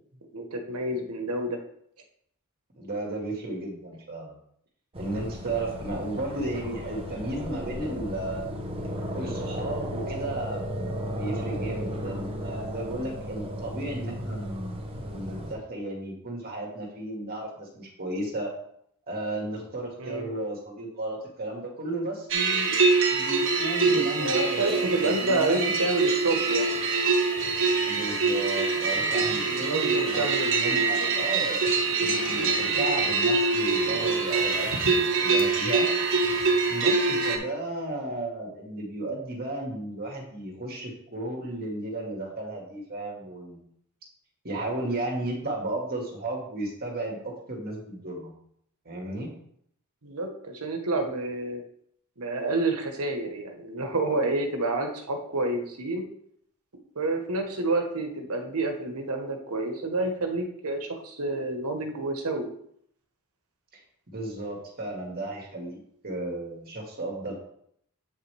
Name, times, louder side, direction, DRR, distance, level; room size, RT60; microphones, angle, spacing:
voice 1, 0.3-1.6 20.0-20.3 23.8-26.8 29.5-31.1 50.0-51.6 52.2-56.0 56.9-62.5, right 2 dB, 75° right, 4 dB, 1.2 m, -29 dB
voice 2, 2.8-4.4 5.0-8.4 9.1-18.5 19.1-22.7 23.1-25.7 27.9-31.6 32.0-35.9 36.7-43.6 44.4-48.3 48.9-49.3 63.7-63.8 64.1-65.8 66.0-67.4, right 2 dB, 45° right, -1 dB, 2.1 m, -34 dB
sound 1, 4.9-15.5, equal, 25° right, 1.1 m, -35 dB
sound 2, 22.3-37.4, right 4 dB, 60° right, 1.3 m, -24 dB
8.5 x 5.7 x 3.4 m, 0.68 s
head